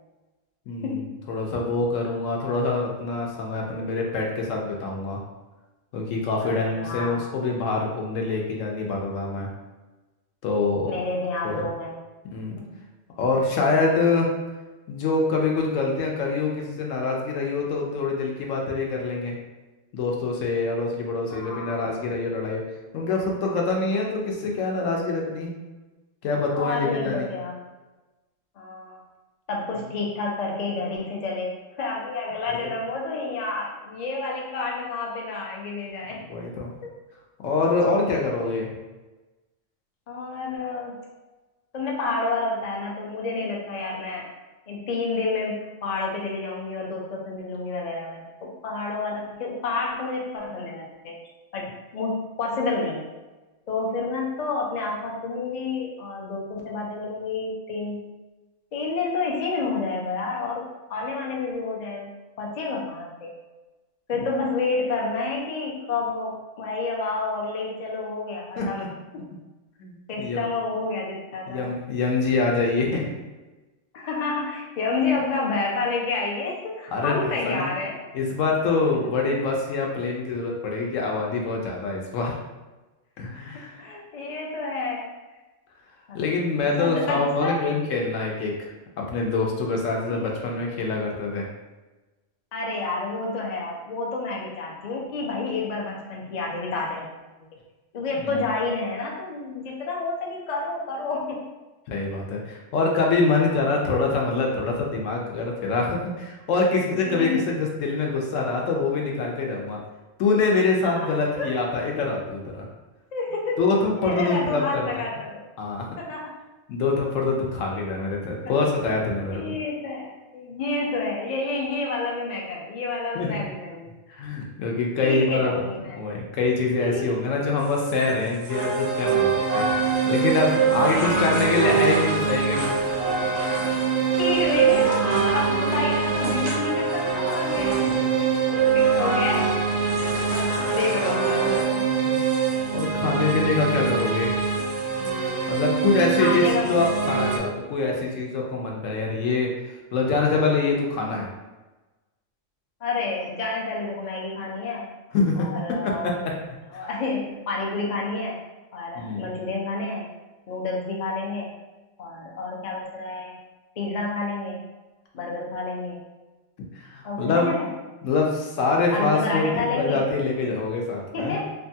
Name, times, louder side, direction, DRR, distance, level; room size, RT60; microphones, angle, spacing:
voice 1, 0.7-5.2 5.9-9.5 10.4-11.1 11.4-11.7 12.3-12.6 13.2-14.3 14.9-19.4 19.9-22.6 22.9-25.5 26.2-27.3 36.3-36.7 37.4-38.7 64.2-64.3 68.6-68.9 69.8-70.5 71.5-73.2 76.9-77.7 78.1-82.4 83.2-83.8 86.1-88.7 89.0-91.5 98.2-98.4 101.9-109.8 110.2-112.7 113.6-114.9 115.6-115.9 116.7-119.6 123.1-123.4 124.1-132.8 137.8-138.1 141.8-142.2 142.7-144.4 145.5-151.3 155.1-155.5 155.8-156.1 156.7-156.9 158.9-159.3 166.8-167.5 168.0-171.4, left 3 dB, 80° left, 0 dB, 1.0 m, -25 dB
voice 2, 6.4-7.3 10.8-11.9 12.6-12.7 21.3-21.9 26.5-27.6 28.6-29.0 29.5-36.2 40.1-41.0 41.7-44.3 44.7-51.2 51.5-53.1 53.7-58.0 58.7-60.6 60.9-62.1 62.4-63.3 64.1-69.3 70.1-71.7 73.9-78.0 83.8-85.1 86.1-86.2 86.8-87.6 90.1-90.3 92.5-97.1 97.9-101.5 107.0-107.5 110.8-111.1 111.4-111.5 113.1-113.7 114.0-115.4 116.0-116.4 119.3-123.9 125.0-126.0 126.8-127.2 130.6-131.3 131.9-132.0 134.2-138.3 138.7-139.5 140.3-141.9 146.1-146.7 152.8-154.9 155.4-156.1 156.7-158.4 158.7-160.1 160.5-161.5 162.0-163.4 163.8-164.6 165.1-166.0 167.0-167.7 168.9-170.0 171.1-171.5, left 3 dB, 55° left, -1 dB, 0.4 m, -29 dB
sound 1, 127.6-147.4, right 5 dB, 55° right, 0.4 m, -23 dB
2.9 x 2.2 x 2.6 m, 1.1 s
omnidirectional pair, 1.3 m